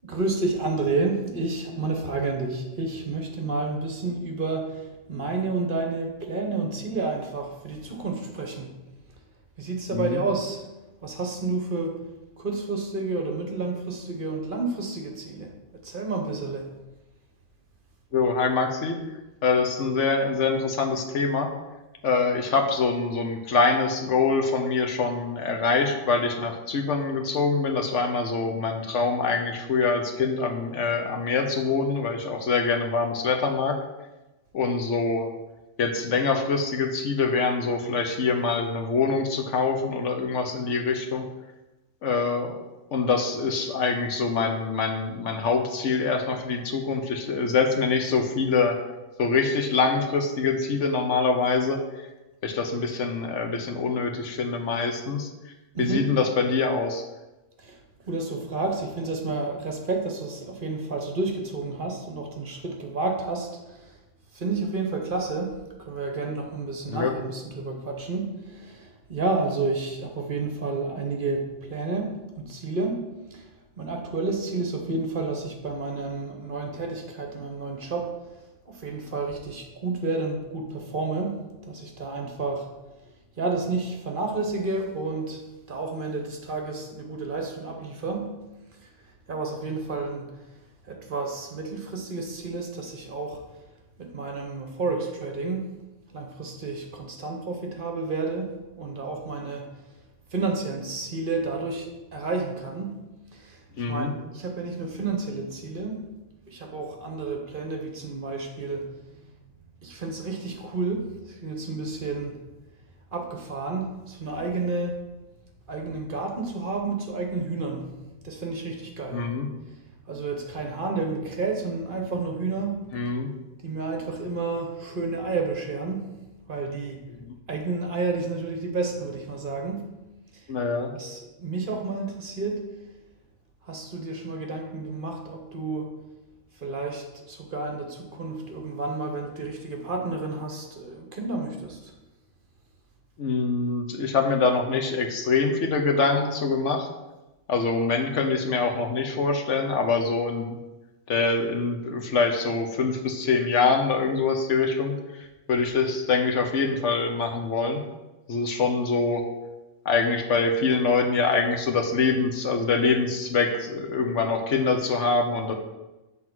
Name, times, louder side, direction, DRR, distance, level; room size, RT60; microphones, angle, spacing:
voice 1, 0.0-8.7 9.6-10.6 11.0-12.0 12.4-15.5 15.8-16.7 55.7-56.1 57.6-57.8 58.0-64.0 64.3-73.0 73.3-73.5 73.8-78.1 78.7-82.7 83.4-85.4 85.7-88.4 88.8-88.9 89.3-90.3 90.8-93.4 94.0-95.7 96.1-98.5 98.8-99.7 100.3-103.0 103.3-103.6 103.9-106.1 106.5-108.9 109.8-112.4 113.1-115.0 115.7-117.9 118.2-119.3 120.1-122.9 123.6-126.1 126.5-127.0 127.5-129.9 130.3-130.4 130.9-132.7 133.6-135.9 136.6-141.9, right 3 dB, 45° right, 2 dB, 1.1 m, -30 dB
voice 2, 9.9-10.2 18.1-19.0 19.4-21.5 22.0-33.8 34.5-35.3 35.8-41.3 42.0-42.6 42.9-48.8 49.2-52.1 52.4-55.5 55.8-57.0 66.9-67.2 103.7-104.1 119.1-119.5 122.9-123.3 130.5-130.9 143.2-146.9 147.5-150.6 151.1-157.8 158.3-159.2 159.8-165.5, left 4 dB, 75° left, 4 dB, 1.2 m, -24 dB
7.5 x 3.8 x 6.1 m, 1.0 s
omnidirectional pair, 1.3 m